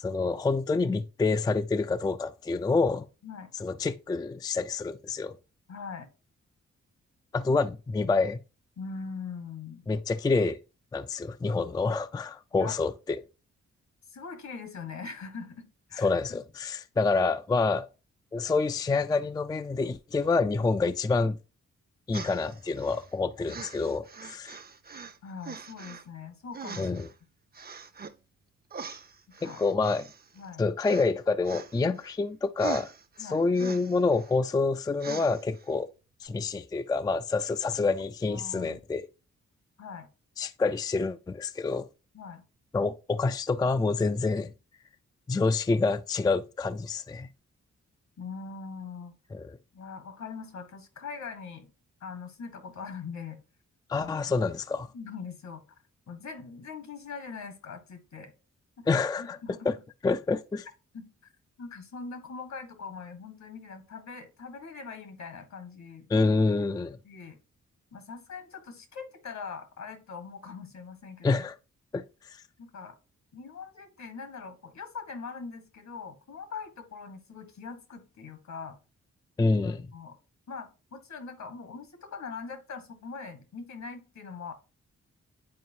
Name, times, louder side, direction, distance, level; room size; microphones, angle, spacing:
voice 1, 0.0-3.1 3.6-5.4 7.3-8.4 9.9-10.6 10.9-13.2 16.0-17.9 18.3-21.4 22.1-24.6 26.8-27.1 29.4-30.1 30.6-32.9 33.2-35.9 36.2-39.1 40.4-41.9 42.7-44.5 45.3-47.3 49.3-49.6 53.9-54.9 58.9-59.4 59.7-59.8 60.0-60.7 66.1-67.0 71.2-71.5 71.9-72.4 79.4-79.9, left 3 dB, 15° left, 0.3 m, -27 dB
voice 2, 5.7-6.1 8.8-9.8 12.5-12.8 14.1-16.4 25.2-26.9 29.4-29.6 30.3-30.6 33.2-33.4 37.9-38.0 38.3-38.8 39.8-40.1 42.1-42.4 48.2-49.1 49.7-51.7 52.0-53.4 54.0-54.1 54.9-55.8 56.1-58.3 58.8-59.7 60.9-61.1 61.6-66.1 67.0-67.4 67.9-71.4 72.6-73.0 73.3-78.8 79.6-80.2 80.5-84.5, left 5 dB, 65° left, 1.5 m, -42 dB
sound 1, 22.1-23.1 23.5-25.2 25.4-26.0 26.5-27.1 27.5-28.2 28.7-30.5 30.8-31.1 31.4-32.1 32.6-34.3 35.0-35.6 36.2-36.3, right 6 dB, 30° right, 0.6 m, -42 dB
9.5 x 4.2 x 2.7 m
supercardioid pair, 50°, 30 cm